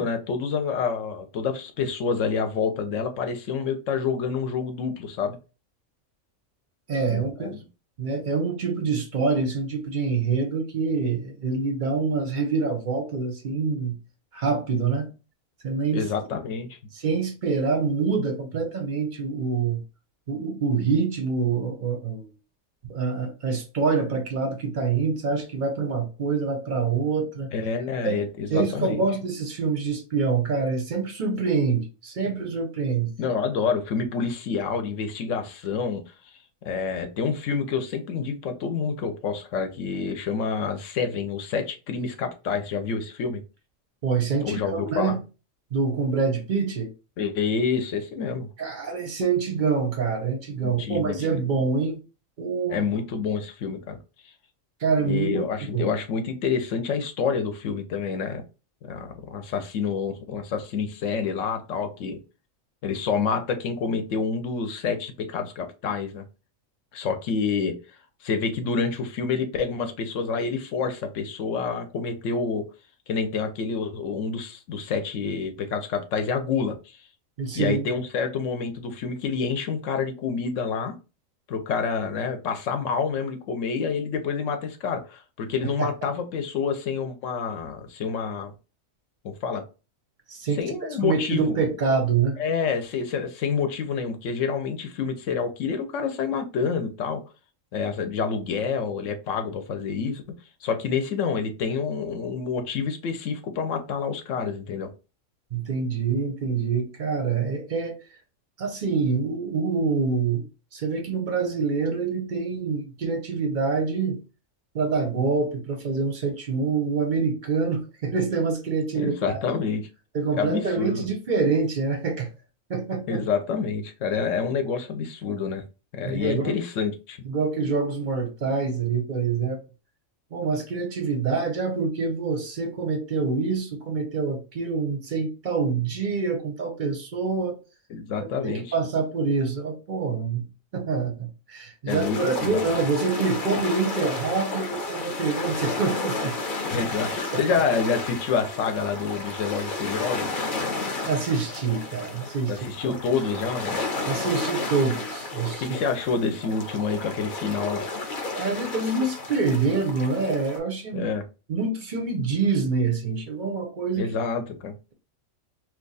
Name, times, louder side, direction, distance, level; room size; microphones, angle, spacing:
voice 1, 0.0-5.4 7.1-7.6 15.9-16.8 27.5-29.0 33.2-36.0 36.6-43.4 44.4-45.2 47.2-48.5 50.6-51.4 52.7-54.0 55.0-58.4 58.8-62.2 62.8-66.2 66.9-67.8 68.2-72.6 73.1-77.0 77.5-80.9 81.5-88.5 89.2-89.6 90.6-91.6 92.4-97.2 97.7-100.2 100.6-104.9 118.9-119.9 120.3-121.1 123.1-125.6 125.9-127.2 137.9-138.7 141.9-142.7 146.7-150.3 152.5-153.8 155.6-157.9 160.9-161.2 163.9-164.7, left 5 dB, 70° left, 1.0 m, -28 dB
voice 2, 6.9-7.5 8.0-14.0 14.3-15.1 15.6-16.0 16.9-19.8 20.3-22.3 22.9-27.5 28.0-28.3 28.5-33.1 44.0-45.2 45.7-46.9 48.6-52.0 52.4-52.9 54.8-55.9 77.4-77.9 85.8-85.9 90.3-90.6 91.0-92.4 105.5-108.0 108.6-110.4 110.7-114.2 114.7-119.4 120.1-122.3 122.7-123.2 126.0-126.5 127.3-129.6 130.3-137.6 138.4-140.5 140.7-146.3 147.3-147.6 151.0-152.5 152.8-153.0 154.1-155.7 158.3-161.1 161.5-164.1, right 4 dB, 50° right, 0.6 m, -26 dB
sound 1, 141.9-160.6, left 3 dB, 50° left, 0.7 m, -32 dB
2.9 x 2.3 x 3.9 m
omnidirectional pair, 1.4 m